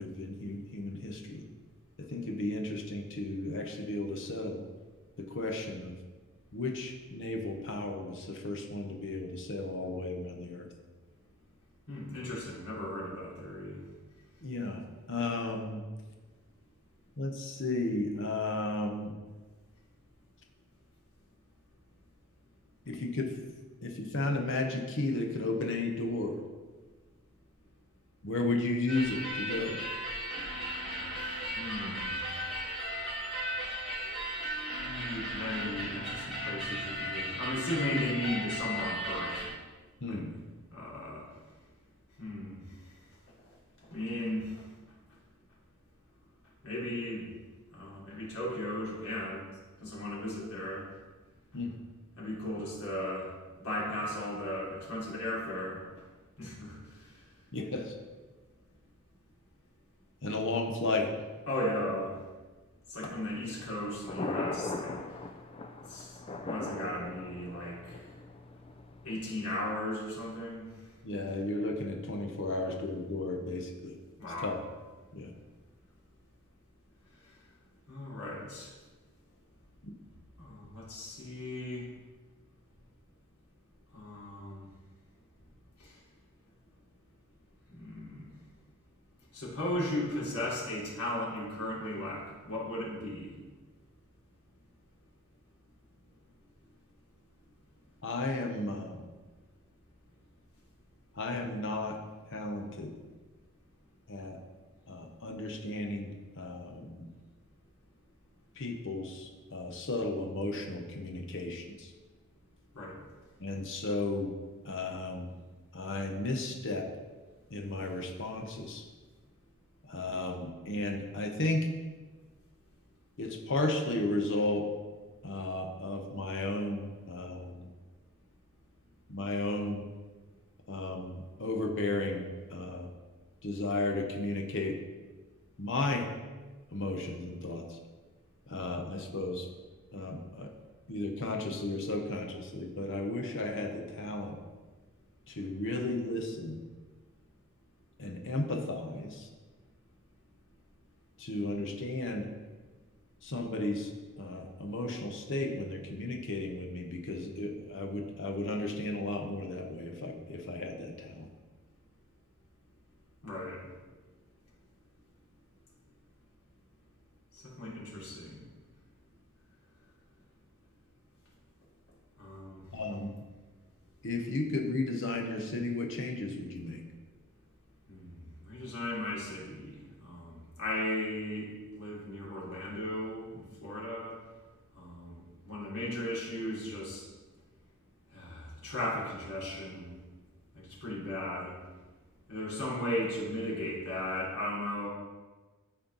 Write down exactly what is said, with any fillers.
in human history. I think it'd be interesting to actually be able to settle the question of which naval power was the first one to be able to sail all the way around the Earth. Hmm, interesting. Never heard about theory. Yeah. Um, let's see. Um, if you could, if you found a magic key that could open any door, where would you use it to go? Hmm. Many interesting places you can go. I'm assuming they mean to somewhere on Earth. Hmm. Uh, hmm. I mean, maybe, uh, maybe Tokyo, Japan, because I want to visit there. Hmm. That'd be cool just to bypass all the expensive airfare. Yes. And a long flight. Oh yeah. It's like from the East Coast of the U S It's, what's it gotta be, like eighteen hours or something? Yeah, you're looking at twenty-four hours door to door, basically. Wow. It's tough. Yeah. All right. Uh, let's see. Um, hmm. Suppose you possess a talent you currently lack. What would it be? I am. Uh, I am not talented at uh, understanding um, people's uh, subtle emotional communications. Right. And so um, I misstep in my responses. Um, and I think it's partially a result uh, of my own, um, my own um, overbearing uh, desire to communicate my emotions and thoughts, uh, I suppose, um, either consciously or subconsciously. But I wish I had the talent to really listen and empathize, to understand somebody's uh, emotional state when they're communicating with me, because it, I would I would understand a lot more that way if I if I had that talent. Right. It's definitely interesting. Um, um, if you could redesign your city, what changes would you make? Redesign my city. I live near Orlando, Florida. Um, one of the major issues is just uh, traffic congestion. Like, it's pretty bad. If there's some way to mitigate that, I don't know.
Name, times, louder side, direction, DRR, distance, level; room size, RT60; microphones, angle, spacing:
voice 1, 0.0-1.4 2.0-4.6 5.2-6.0 6.5-10.7 14.4-15.8 17.2-19.2 22.9-23.4 23.8-26.4 28.2-29.8 40.0-40.3 51.5-51.7 57.5-58.0 60.2-61.1 63.0-63.1 71.0-74.0 74.4-74.6 75.1-75.3 98.0-99.1 101.1-102.0 102.3-102.9 104.1-104.4 104.9-107.1 108.5-111.9 113.4-114.3 114.6-115.4 115.7-116.9 117.5-118.8 119.8-121.7 123.2-124.7 125.2-127.7 129.1-129.8 130.7-132.9 133.4-134.8 135.6-136.1 136.7-137.8 138.5-139.5 139.9-140.5 140.9-144.4 145.3-146.6 148.0-149.3 151.2-152.3 153.2-153.9 154.2-161.3 172.7-173.2 174.0-176.8, left 2 dB, 60° left, 3 dB, 1.0 m, -34 dB
voice 2, 11.9-13.8 31.5-32.2 34.8-39.3 40.1-40.2 40.7-41.2 42.2-42.6 43.9-44.6 46.6-47.3 47.7-49.5 49.8-50.8 52.2-53.3 53.6-55.8 56.4-56.8 61.5-62.2 62.9-64.9 65.9-68.0 69.0-70.7 74.2-74.5 77.9-78.7 80.4-81.8 83.9-84.6 87.7-88.3 89.3-93.3 112.7-113.0 163.2-163.6 167.6-168.4 172.2-172.6 177.9-178.2 178.5-181.5 181.7-184.1 184.7-187.0 188.1-189.9 190.5-191.5 192.3-194.9, left 1 dB, 85° left, -6 dB, 2.9 m, -36 dB
sound 1, 28.9-39.5, equal, ahead, 2.5 m, -36 dB
Thunder, 63.4-69.3, left 2 dB, 25° left, 0.4 m, -40 dB
12.5 x 4.4 x 4.0 m, 1.3 s
head